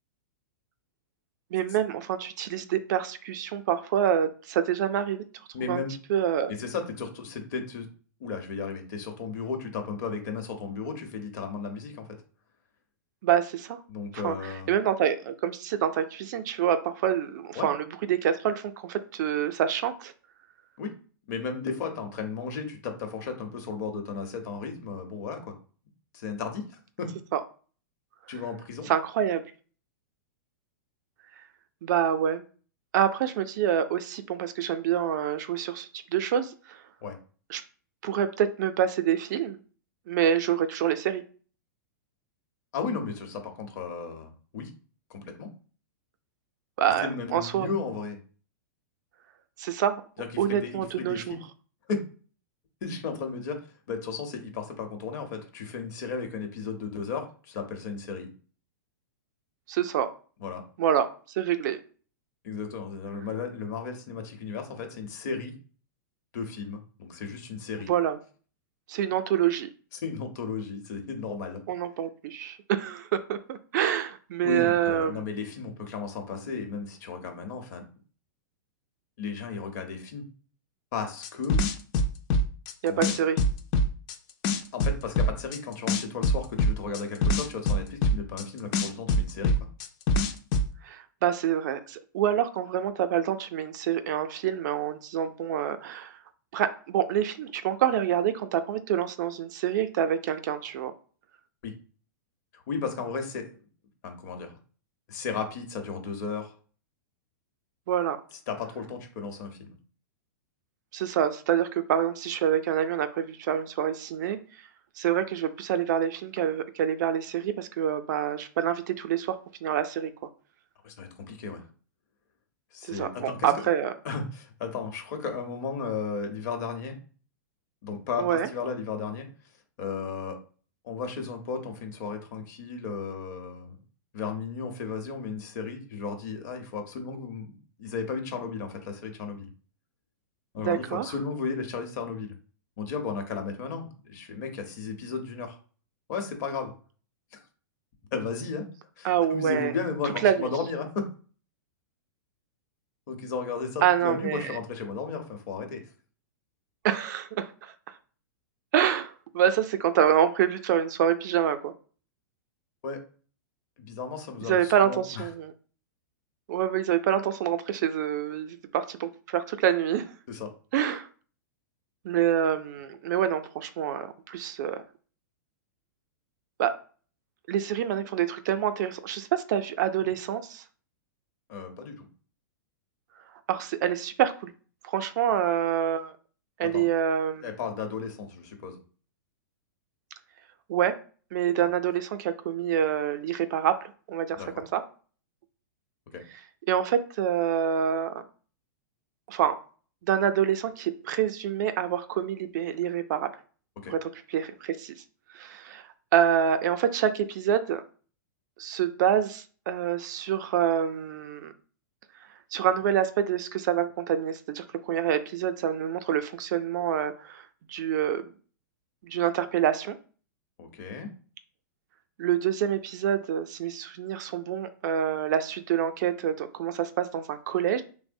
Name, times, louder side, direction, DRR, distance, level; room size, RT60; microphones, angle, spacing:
voice 1, 1.5-5.2 5.7-5.8 6.1-6.5 13.2-13.8 14.2-20.1 27.3-27.4 28.9-29.4 31.8-32.4 32.9-36.8 37.5-37.6 38.0-39.6 40.1-41.2 46.8-47.7 49.6-50.0 50.4-51.4 59.7-60.1 60.8-61.8 67.9-68.2 68.9-69.7 71.7-75.2 82.8-83.4 90.8-96.2 96.5-100.9 107.9-108.2 110.9-114.4 115.0-120.1 122.8-123.9 128.2-128.5 140.6-141.1 149.0-149.7 150.2-150.5 153.8-154.5 156.8-157.7 158.7-161.7 164.5-165.5 166.5-170.1 170.7-171.1 172.0-174.8 176.6-176.7 177.5-180.6 183.5-184.5 184.8-186.1 186.6-187.4 190.7-190.9 191.3-194.8 196.7-198.1 199.3-199.5 200.0-203.3 203.9-204.0 204.3-204.9 205.3-205.8 206.1-207.8 208.6-211.5 212.5-217.4 217.7-218.3 219.0-220.0 222.2-227.8, right 10 dB, 60° right, 10 dB, 0.4 m, -26 dB
voice 2, 5.5-5.9 6.5-7.9 8.2-12.1 13.9-14.7 17.5-17.7 20.8-20.9 21.3-25.5 26.1-27.1 28.3-28.9 37.0-37.2 42.7-44.7 45.1-45.5 47.0-48.2 50.2-51.4 51.9-52.0 52.8-58.3 60.4-60.6 62.4-65.6 66.3-67.9 69.9-71.6 74.4-77.8 79.2-80.2 80.9-81.6 82.9-83.1 84.7-89.7 101.6-101.7 102.5-103.5 104.0-104.5 105.1-106.5 108.5-109.8 120.8-121.7 122.7-123.7 124.0-127.0 127.8-129.3 129.8-130.4 130.8-133.8 134.1-139.5 140.5-142.3 142.8-145.6 146.1-146.7 148.1-148.7 149.0-151.0 153.1-155.8 162.8-163.0 163.8-165.2 170.3-170.5 180.0-180.1 181.5-182.0 186.6-186.9 187.4-188.8 191.6-191.7 194.3-194.6 196.1-196.2 203.8-203.9 220.6-221.1, left 5 dB, 60° left, 5 dB, 0.8 m, -34 dB
sound 1, 81.2-82.7 83.0-84.1 84.4-85.6 85.9-88.4 88.7-90.7, left 1 dB, 35° left, 0.4 m, -24 dB
3.1 x 2.0 x 2.6 m, 0.40 s
hypercardioid pair, 130°, 11 cm